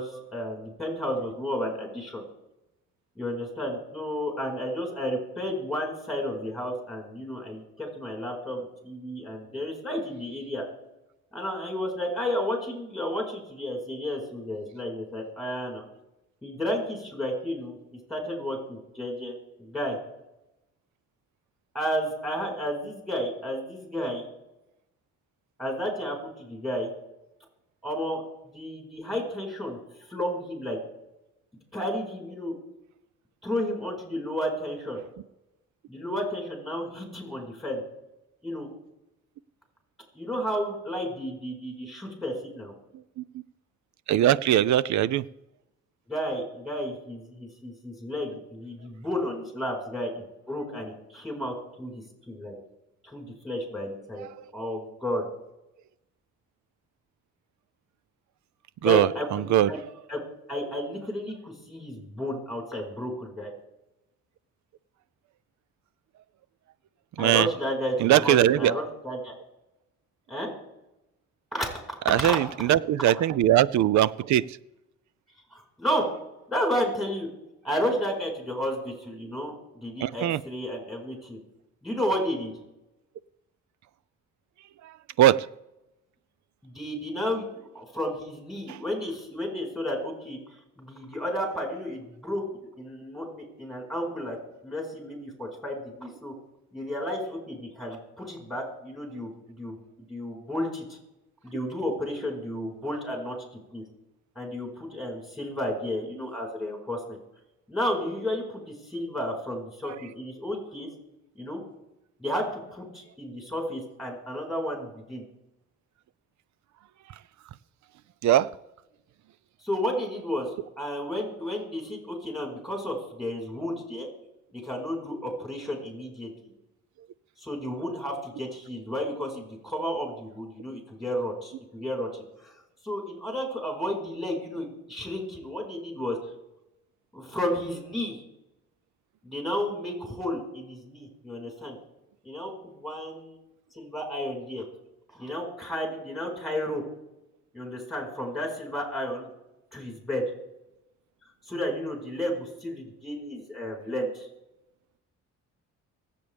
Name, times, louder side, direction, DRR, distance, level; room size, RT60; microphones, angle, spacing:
voice 1, 0.0-2.2 3.1-10.6 11.3-15.8 16.4-17.8 18.1-20.0 21.7-24.2 25.6-26.9 27.8-29.8 30.1-30.8 31.7-32.5 33.4-35.0 35.9-37.8 38.4-38.7 40.1-42.7 46.1-52.5 53.0-54.2 54.5-55.2 58.8-59.8 60.1-60.2 60.5-63.5 67.2-69.3 70.3-70.5 71.5-71.6 72.2-72.4 75.5-76.1 76.5-77.3 77.6-81.4 81.8-82.5 86.6-87.4 87.7-90.4 90.8-92.4 92.8-94.4 94.6-96.3 96.7-99.8 100.1-101.0 101.4-103.3 103.7-103.8 104.3-107.2 107.7-110.9 111.3-111.6 112.2-115.2 119.6-120.5 120.8-124.1 124.5-126.3 127.4-132.5 132.8-136.2 137.1-138.2 139.2-141.8 142.2-143.4 143.8-144.6 145.1-146.8 147.5-149.3 149.7-150.2 151.5-154.3, equal, ahead, 1 dB, 4.9 m, -32 dB
voice 2, 44.1-45.2 58.8-59.7 67.2-67.5 68.0-68.7 72.1-74.4 80.0-80.4 85.2-85.5 88.7-88.8 118.2-118.5, right 12 dB, 70° right, 20 dB, 0.6 m, -21 dB
24.0 x 8.4 x 3.5 m, 0.92 s
cardioid pair, 90°, 30 cm